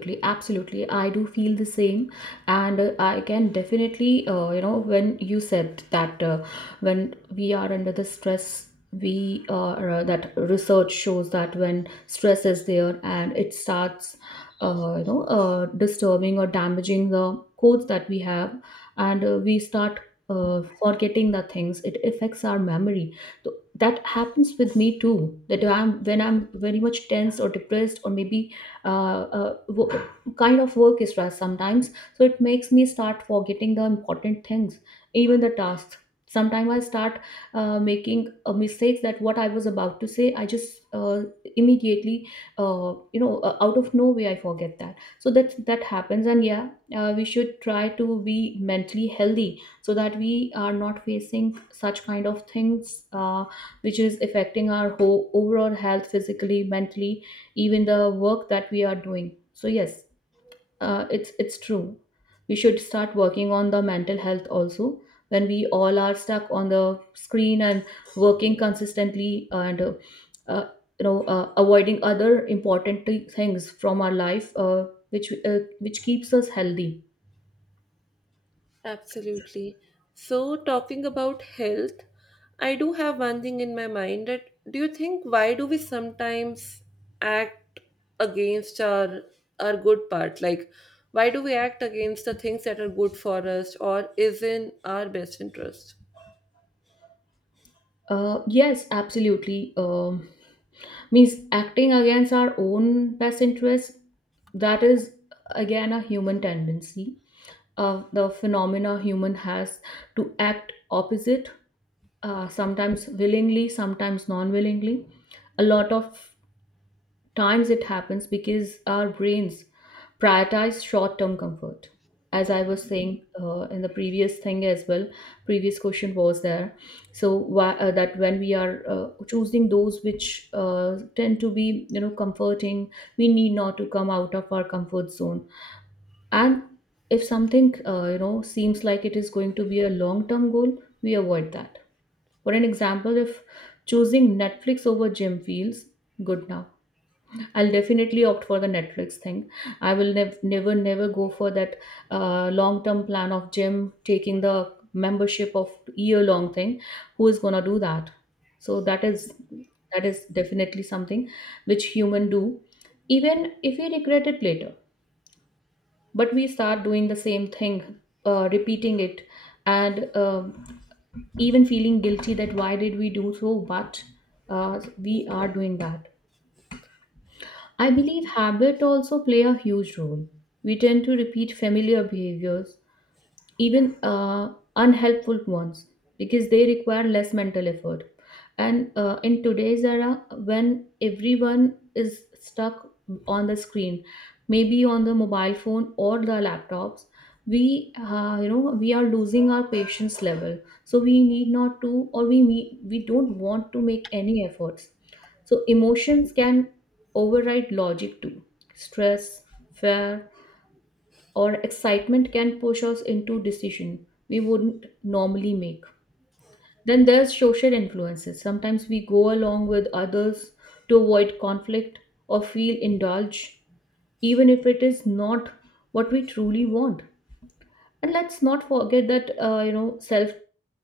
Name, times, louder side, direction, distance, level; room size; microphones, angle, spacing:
voice 1, 0.0-8.6 8.9-20.0 20.3-23.5 23.8-34.7 35.1-35.8 36.3-41.3 41.6-52.9 53.1-59.3 59.6-59.9 60.8-61.9 62.5-65.0 65.3-67.0 67.3-70.2 70.5-70.7 71.0-77.0 96.2-96.3 98.1-100.3 100.8-103.9 104.5-105.1 105.5-107.1 107.4-110.6 110.9-111.5 112.2-115.0 115.6-116.2 117.4-119.6 119.9-121.7 122.3-135.8 136.3-136.6 137.1-141.7 142.5-145.8 146.2-146.6 147.3-155.7 156.0-158.1 158.6-159.3 159.9-162.6 163.1-164.7 166.1-168.0 168.2-170.8 171.1-174.1 174.5-176.0 176.7-176.8 177.4-180.3 180.6-182.7 183.6-185.8 186.2-188.0 188.3-192.2 192.6-192.8 193.1-196.9 197.5-200.6 200.9-204.7 205.5-206.7 207.1-208.4 208.8-209.3 209.8-210.3 211.4-214.0 214.3-215.8 216.9-220.5 220.9-221.9 222.3-223.5 224.2-225.5 225.9-227.0 228.0-230.4, left 1 dB, 20° left, 0.8 m, -23 dB
voice 2, 78.8-79.7 80.2-81.9 82.6-86.7 87.2-87.6 88.2-89.2 89.6-90.9 91.1-95.8 122.7-123.1 159.5-159.6, equal, ahead, 0.5 m, -26 dB
9.9 x 7.7 x 5.8 m
head